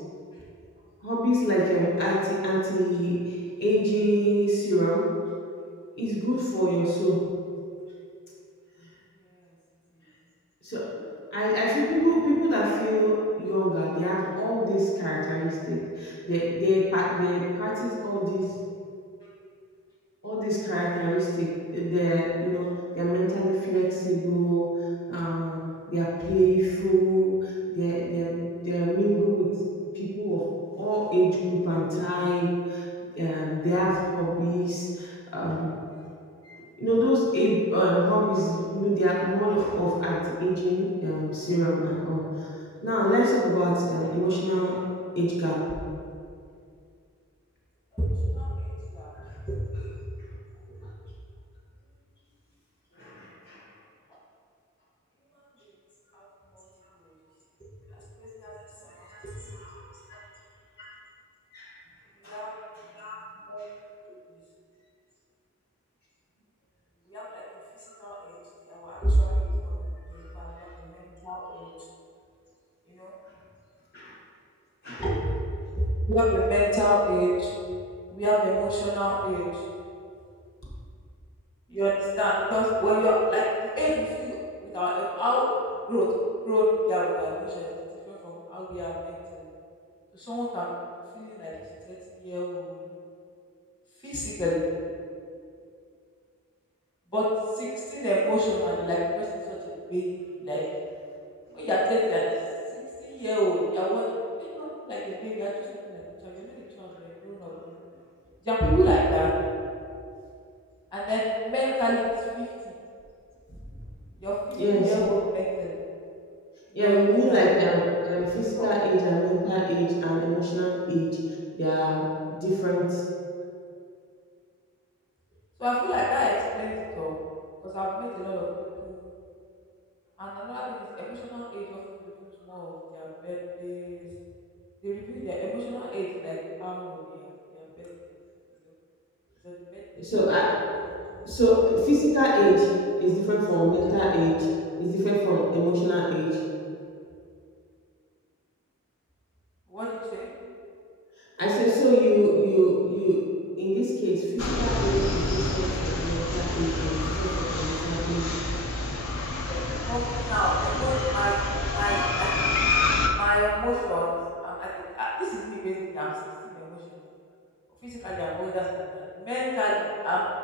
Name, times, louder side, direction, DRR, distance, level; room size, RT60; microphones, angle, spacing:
voice 1, 1.0-5.0 6.0-7.2 10.6-10.8 11.3-18.5 20.2-22.7 22.9-24.7 25.1-29.5 29.9-30.4 30.8-32.8 33.1-36.0 36.4-42.5 42.8-44.7 45.2-45.6 53.0-53.6 59.1-59.2 59.5-59.7 60.8-60.9 61.5-61.7 62.2-62.4 62.8-63.2 69.6-69.7 73.9-74.1 74.8-75.0 114.6-114.9 116.7-121.1 121.5-122.0 122.3-123.0 140.0-140.5 141.2-142.7 143.0-144.5 144.8-146.4 151.4-153.2 153.6-158.2, equal, 45° left, -6 dB, 1.1 m, -25 dB
voice 2, 47.9-49.1 49.5-49.9 50.8-50.9 56.1-56.2 58.2-58.5 58.8-59.1 62.2-62.5 63.5-63.7 64.1-64.2 67.1-67.4 68.0-68.4 68.6-69.7 70.1-71.7 72.9-73.1 75.0-75.3 76.1-77.5 78.1-79.6 81.7-85.5 85.9-86.1 86.4-87.6 88.1-89.4 90.1-90.7 91.1-91.5 91.8-91.9 92.2-92.8 94.0-94.6 97.1-97.3 97.6-99.2 99.9-100.6 101.5-102.2 103.0-104.1 104.4-107.5 108.4-109.3 110.9-112.5 114.2-115.8 116.7-117.0 117.3-117.4 118.5-118.7 122.6-122.9 125.6-127.1 127.6-128.4 128.8-129.1 130.2-132.0 132.5-134.1 134.8-137.2 137.5-137.9 139.7-139.8 141.3-141.4 143.0-143.1 143.8-143.9 149.7-150.3 159.5-161.4 161.7-162.4 163.2-164.1 164.4-164.7 164.9-166.1 166.5-166.8 167.8-170.3, equal, 20° left, -6 dB, 1.4 m, -28 dB
sound 1, 154.4-163.1, left 2 dB, 70° left, 0.6 m, -28 dB
8.6 x 5.7 x 2.9 m, 2.3 s
head